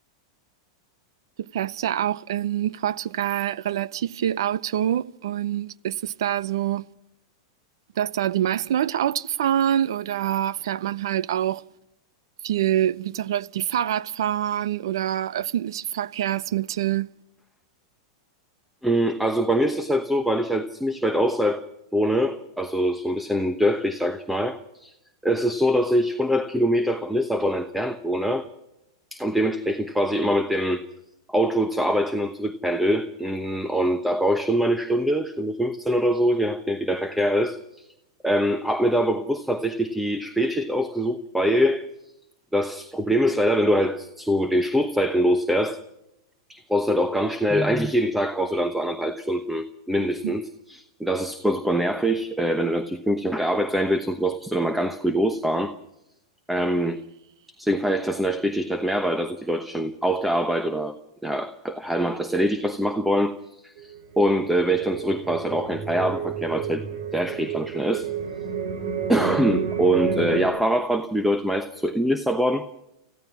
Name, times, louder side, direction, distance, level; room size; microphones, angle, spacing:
voice 1, 1.4-6.9 8.0-11.6 12.4-17.1 50.2-50.3, right 11 dB, 80° right, 0.7 m, -25 dB
voice 2, 18.8-21.6 21.9-24.9 25.2-28.5 29.1-30.8 31.3-37.9 38.2-41.8 42.5-45.8 46.5-55.8 56.5-57.0 57.6-61.0 61.2-66.8 67.1-68.1 69.1-72.8, equal, 5° right, 1.0 m, -24 dB
sound 1, 63.8-70.5, right 7 dB, 65° right, 3.0 m, -30 dB
29.5 x 15.5 x 6.1 m
supercardioid pair, 140°, 2 cm